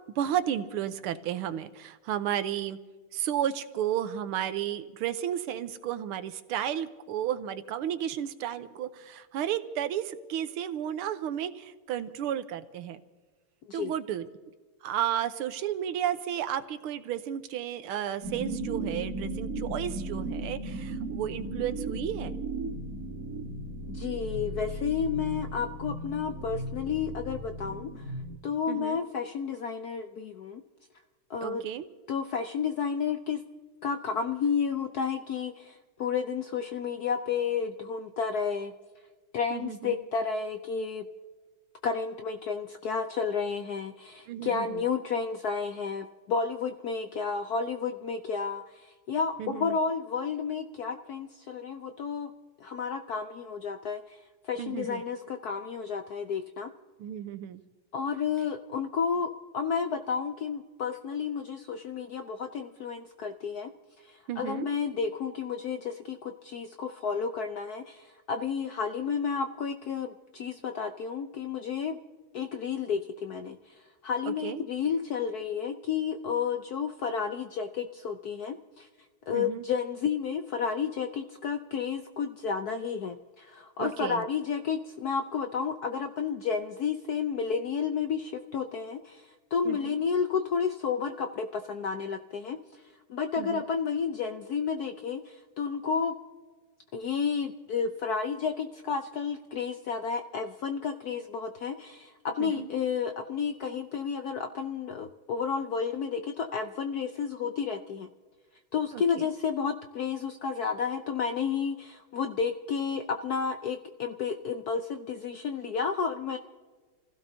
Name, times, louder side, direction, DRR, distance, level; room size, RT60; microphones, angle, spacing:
voice 1, 0.2-2.8 3.1-13.0 13.7-14.3 14.8-22.4 28.7-29.0 31.4-31.9 39.5-39.9 44.3-44.8 49.4-49.8 54.6-55.0 57.0-57.6 64.3-64.7 74.3-74.6 79.3-79.6 83.8-84.2 89.6-90.0 93.4-93.6 102.4-102.7 108.9-109.2, right 10 dB, 80° right, 11 dB, 1.6 m, -33 dB
sound 1, 18.2-28.4, right 2 dB, 45° right, 3.2 m, -36 dB
voice 2, 23.9-28.0 28.4-30.6 31.3-31.6 32.1-33.4 33.8-38.7 39.3-41.0 41.8-52.3 52.6-54.0 54.4-56.7 57.9-63.7 64.1-72.0 72.3-73.6 74.0-78.9 79.3-92.8 93.1-96.1 96.9-108.1 108.7-116.4, left 6 dB, 75° left, 7 dB, 0.9 m, -31 dB
28.5 x 16.0 x 2.7 m, 1.4 s
omnidirectional pair, 2.4 m